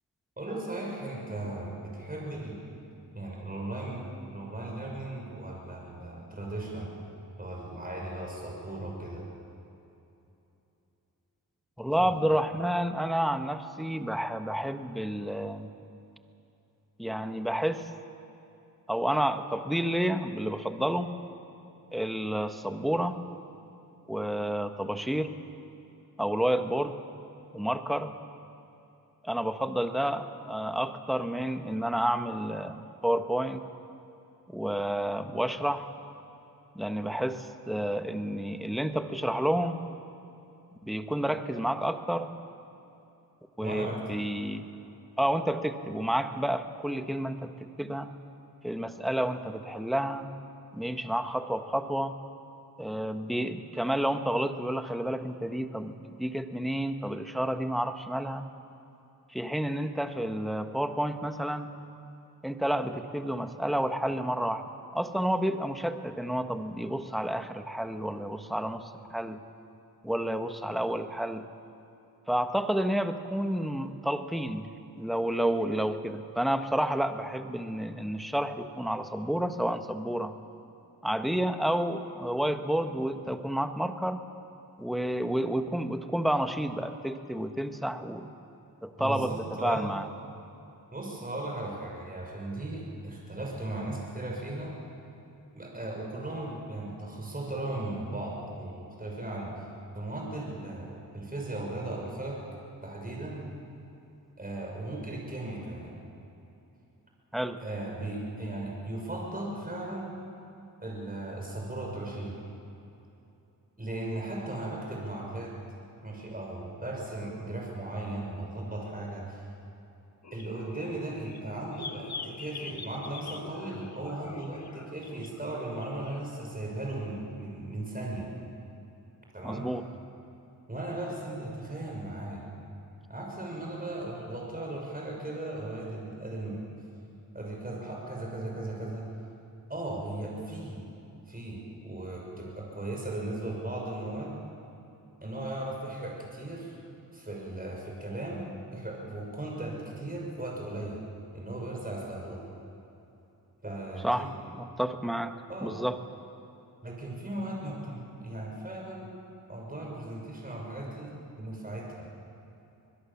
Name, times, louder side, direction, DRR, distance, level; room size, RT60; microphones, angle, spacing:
voice 1, 0.4-2.6 3.1-6.9 7.4-9.2 12.0-12.1 43.6-44.2 89.0-89.9 90.9-94.8 95.5-99.5 99.9-102.4 102.8-103.4 104.4-106.0 107.6-110.1 110.8-112.4 113.8-115.5 116.0-119.5 120.3-128.3 129.3-129.7 130.7-132.5 133.1-136.7 137.3-139.1 139.7-140.8 141.3-144.4 145.2-146.8 147.1-151.0 151.3-152.4 153.6-154.3 155.5-155.8 156.8-159.1 159.5-162.1, right 2 dB, 25° right, -1 dB, 6.4 m, -37 dB
voice 2, 11.8-15.7 17.0-17.9 18.9-21.2 21.9-23.2 24.1-25.3 26.2-27.0 27.5-28.1 29.2-33.6 34.5-35.9 36.7-39.8 40.8-42.3 43.6-44.6 45.2-48.1 48.6-50.3 50.7-52.1 52.8-58.4 59.3-61.7 62.4-64.7 64.9-69.4 70.0-71.4 72.3-74.7 75.0-80.3 81.0-84.2 84.8-88.3 88.8-89.3 89.6-90.1 107.3-107.6 129.4-129.8 154.0-154.3 154.6-155.3 155.6-156.0, right 1 dB, ahead, 7 dB, 1.3 m, -30 dB
sound 1, 120.2-126.3, left 4 dB, 45° left, 1.4 m, -44 dB
23.5 x 21.5 x 7.2 m, 2.8 s
cardioid pair, 65°, 36 cm